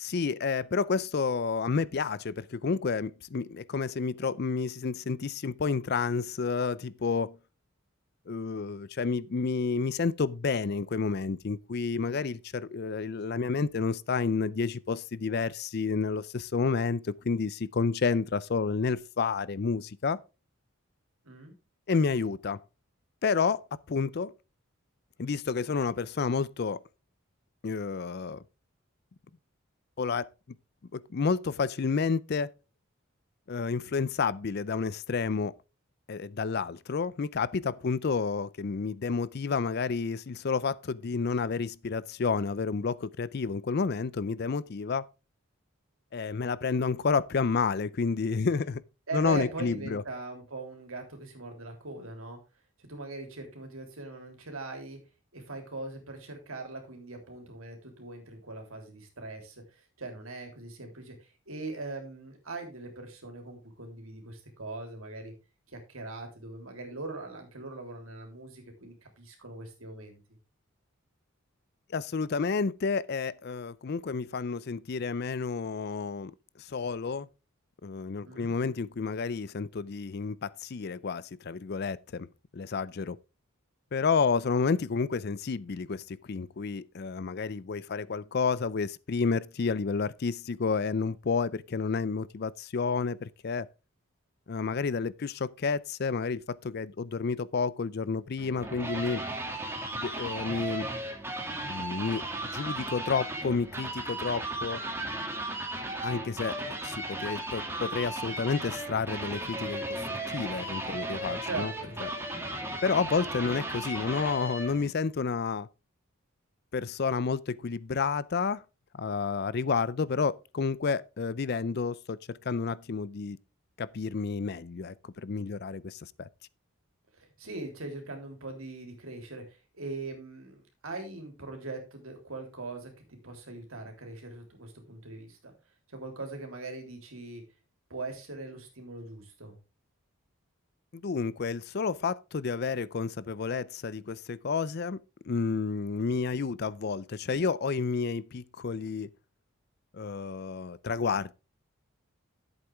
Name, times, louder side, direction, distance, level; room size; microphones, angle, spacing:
voice 1, 0.0-7.4 8.3-20.2 21.9-22.6 23.2-23.6 23.9-24.3 25.2-26.8 27.6-28.4 30.0-30.3 30.9-32.5 33.5-35.5 36.1-45.1 46.1-48.8 49.1-50.0 71.9-76.3 76.6-77.3 77.8-83.2 83.9-93.7 94.5-99.2 99.9-100.9 101.7-104.8 106.0-106.5 106.8-111.7 112.8-115.7 116.7-118.6 118.9-123.4 123.8-126.3 140.9-145.0 145.3-149.1 149.9-151.3, left 5 dB, 50° left, 0.4 m, -30 dB
voice 2, 49.1-52.4 52.8-55.0 55.3-65.3 65.7-70.2 78.2-78.5 111.4-112.0 127.1-135.5 135.9-137.4 137.9-139.5, right 2 dB, 75° right, 3.3 m, -41 dB
Harmonics Electric Guitar, 98.4-114.9, right 1 dB, 10° right, 2.3 m, -36 dB
11.0 x 8.1 x 3.5 m
head